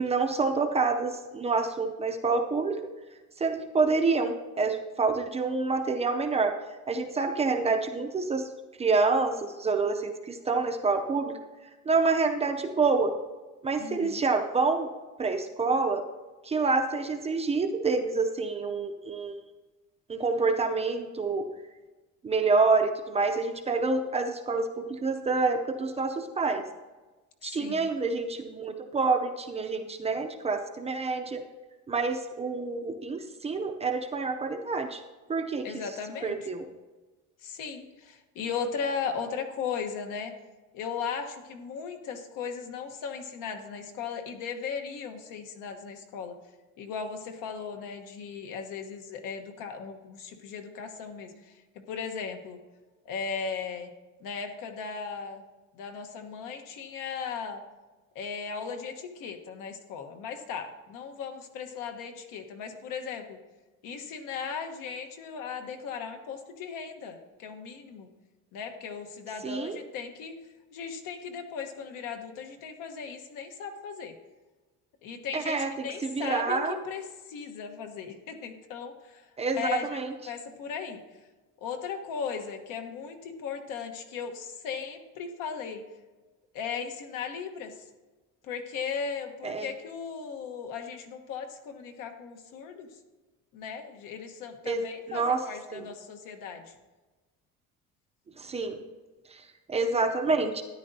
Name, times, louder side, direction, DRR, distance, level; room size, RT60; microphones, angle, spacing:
voice 1, 0.0-2.8 3.4-6.5 6.9-8.4 8.8-11.3 11.9-13.1 13.6-14.9 15.2-16.0 16.4-19.4 20.1-21.5 22.2-26.6 27.4-31.4 31.9-35.0 35.3-35.7 36.2-36.6 69.4-69.8 75.3-76.8 79.4-80.1 89.4-89.7 94.7-94.8 95.1-95.4 95.7-95.9 98.4-98.8 99.3-99.4 99.7-100.6, right 4 dB, 20° right, 5 dB, 0.5 m, -27 dB
voice 2, 13.8-14.2 27.4-27.9 35.6-36.5 37.4-40.3 40.7-46.3 46.8-52.6 53.0-53.9 54.2-55.4 55.7-57.6 58.1-63.4 63.8-68.1 68.5-70.4 70.7-74.1 75.0-79.3 79.6-80.0 80.3-81.0 81.6-85.8 86.5-87.9 88.4-92.9 93.5-96.7, left 6 dB, 80° left, 6 dB, 1.2 m, -37 dB
13.0 x 10.0 x 2.7 m, 1.2 s
cardioid pair, 165°, 32 cm